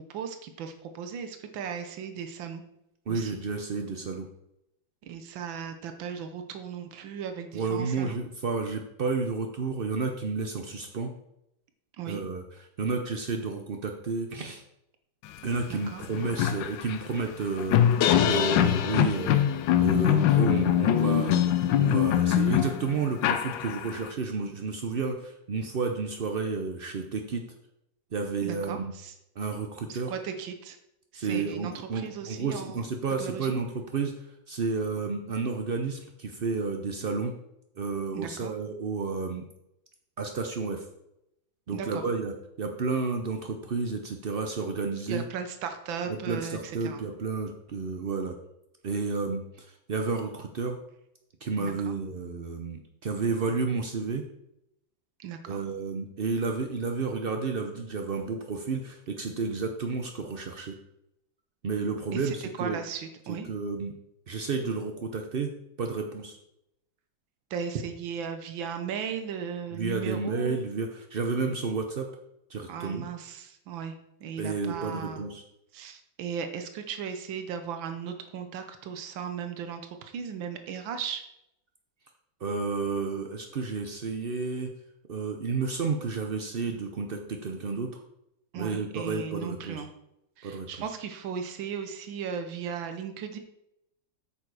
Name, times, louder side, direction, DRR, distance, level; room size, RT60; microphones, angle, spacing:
voice 1, 0.1-2.6 3.1-3.4 5.0-8.2 12.0-12.2 15.7-16.0 28.4-29.1 29.9-30.8 31.1-32.9 33.2-33.5 38.1-38.5 41.7-42.0 45.1-47.0 51.6-51.9 55.2-55.6 62.1-63.5 67.5-70.6 72.7-74.0 74.2-75.2 75.7-81.2 88.5-89.9 90.4-93.4, right 7 dB, 85° right, 7 dB, 1.6 m, -37 dB
voice 2, 3.1-4.3 7.5-11.1 12.1-14.6 15.4-19.4 19.8-21.5 21.8-27.4 28.1-28.9 29.4-30.1 31.1-37.3 37.8-39.5 40.2-40.9 41.7-45.2 46.1-48.3 48.8-50.8 51.4-54.2 55.5-60.8 61.6-62.8 63.3-63.9 64.3-66.4 69.7-72.1 72.5-73.0 74.4-75.4 82.4-84.7 85.1-88.0 88.5-89.8 90.4-90.7, right 4 dB, 70° right, 4 dB, 0.5 m, -31 dB
sound 1, 15.6-15.7 16.0-24.1, left 10 dB, 75° left, 1.3 m, -23 dB
8.7 x 6.9 x 4.8 m, 0.82 s
omnidirectional pair, 2.1 m